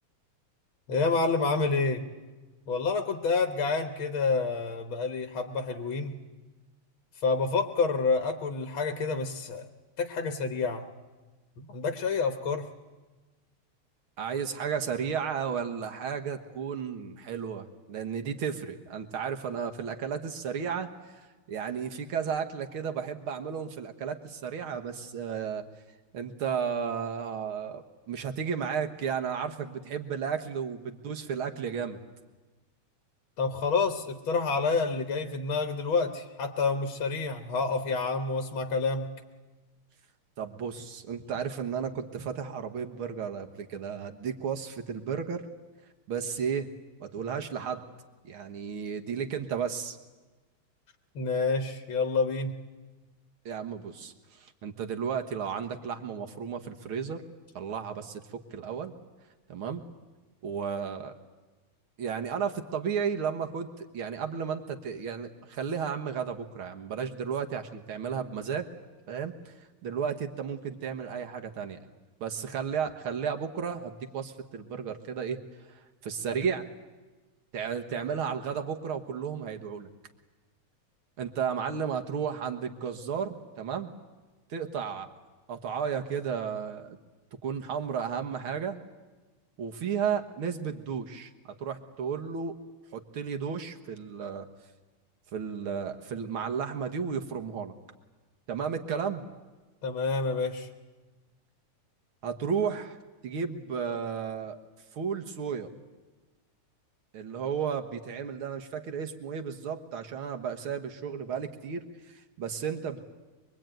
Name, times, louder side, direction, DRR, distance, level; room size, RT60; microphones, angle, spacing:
voice 1, 0.9-2.0 2.7-6.1 7.2-9.7 10.0-10.8 11.6-12.6 33.4-39.1 51.1-52.5 99.8-100.7, left 4 dB, 55° left, 7 dB, 1.7 m, -28 dB
voice 2, 14.2-20.9 21.2-25.6 26.1-32.0 40.4-45.5 46.1-46.7 47.0-47.8 48.2-50.0 53.5-57.2 57.6-58.9 59.5-59.8 60.4-61.1 62.0-63.7 63.9-68.7 69.1-69.5 69.8-71.8 72.2-75.4 75.7-76.7 77.5-79.9 81.2-83.9 84.5-85.1 85.5-87.0 87.4-88.8 89.6-91.3 91.6-92.5 92.9-94.5 95.3-97.7 98.5-99.2 102.2-103.0 103.2-104.6 104.9-105.7 107.1-113.0, right 7 dB, 55° right, 6 dB, 1.8 m, -33 dB
24.0 x 23.0 x 9.1 m, 1.2 s
omnidirectional pair, 3.3 m